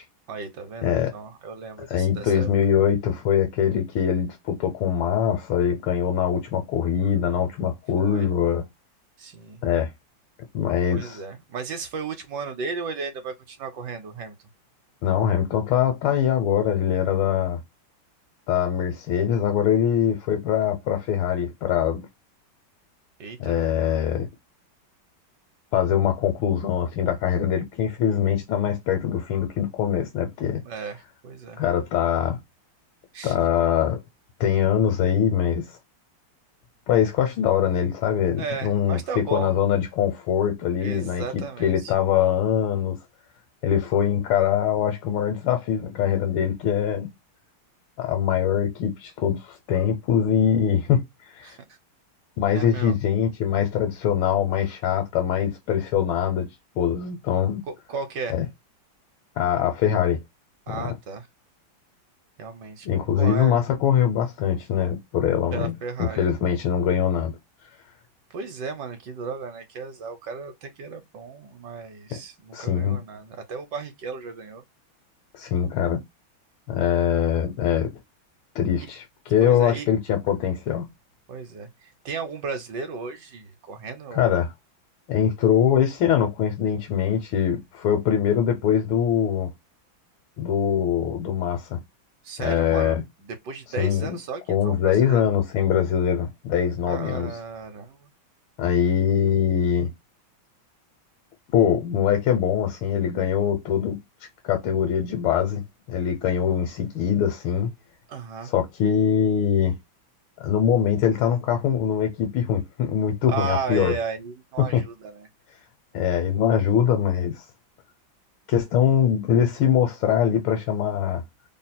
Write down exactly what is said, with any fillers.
Aí, tá vendo? É, Então, eu lembro disso, em dessa época. dois mil e oito foi aquele que ele disputou com Massa e ganhou na última corrida, na última Foi, curva. sim. É, Pois mas é. Mas esse foi o último ano dele ou ele ainda vai continuar correndo, o Hamilton? não, o Hamilton tá, tá aí agora. Ele era da, da Mercedes, agora ele foi para para Ferrari para Eita. fazer uma conclusão assim da carreira dele, porque infelizmente está mais perto do fim do que do começo, né? Porque o É, pois é. cara tá, tá tem anos aí, mas pô, é isso que eu acho da hora nele, sabe? Ele É, não mas tá ficou na bom. zona de conforto ali, na equipe que ele Exatamente. estava há anos. Ele foi encarar, eu acho que o maior desafio da carreira dele, que é a maior equipe de todos os tempos e mais É, meu. exigente, mais tradicional, mais chata, mais pressionada de todas. Então, Qu- Qual que é? a, a Ferrari. Ah, tá. Realmente. Bom, Inclusive, o é Massa correu bastante, né, por ela, pela mas Ferrari. infelizmente não ganhou nada. Pois é, mano, que droga, né? Que azar. O cara até que era bom, mas nunca ganhou Sim, nada. Até o Barrichello já ganhou. sim, cara. É, é E, triste, porque pois eu é, acho que e, ele tinha potencial. pois é. Tem algum brasileiro hoje correndo? Cara, entrou esse ano, coincidentemente, foi o primeiro depois do, do, do Massa. Sério, mano? Depois de dez anos Sim, só que com entrou uns um dez brasileiro? anos sem brasileiro, dez nove anos. Caramba. Aí, pô, o moleque é bom, assim, ele ganhou todo categoria de base, ele ganhou em seguida, assim, Aham. só que no momento ele tá num carro, numa equipe ruim, muito ruim, a Ah, é, pior. aí não ajuda, né? É, e não ajuda, mas questão dele se mostrar ali para chamar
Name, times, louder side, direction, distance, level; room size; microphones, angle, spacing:
voice 1, 0.3-2.8 8.0-8.3 9.2-9.6 10.9-14.4 23.2-23.6 30.6-31.6 33.1-33.6 38.4-39.5 40.8-41.9 51.4-51.8 52.5-53.0 57.7-58.4 60.7-61.3 62.4-63.6 65.5-66.5 68.3-74.6 79.4-79.9 81.3-84.4 92.2-95.3 96.9-98.1 108.1-108.5 113.3-115.3, right 5 dB, 70° right, 1.2 m, -35 dB
voice 2, 1.9-8.6 9.6-9.9 10.5-11.2 15.0-17.6 18.5-22.1 23.4-24.3 25.7-30.6 31.6-32.4 33.2-34.0 34.4-35.6 36.9-43.0 43.6-47.1 48.0-51.6 52.4-56.5 56.8-57.6 58.3-58.4 59.4-60.2 60.7-60.9 62.8-65.7 66.0-67.3 72.1-72.2 72.5-73.0 75.3-76.0 76.7-77.9 78.5-79.0 79.3-80.8 84.1-84.5 85.1-89.5 90.4-91.8 92.4-93.0 93.8-94.2 94.5-97.3 98.6-99.9 101.5-104.0 104.4-105.6 105.9-107.7 108.4-109.7 110.4-113.9 114.6-114.8 115.9-117.4 118.5-121.2, left 9 dB, 90° left, 1.6 m, -23 dB
3.5 x 2.2 x 4.2 m
omnidirectional pair, 2.2 m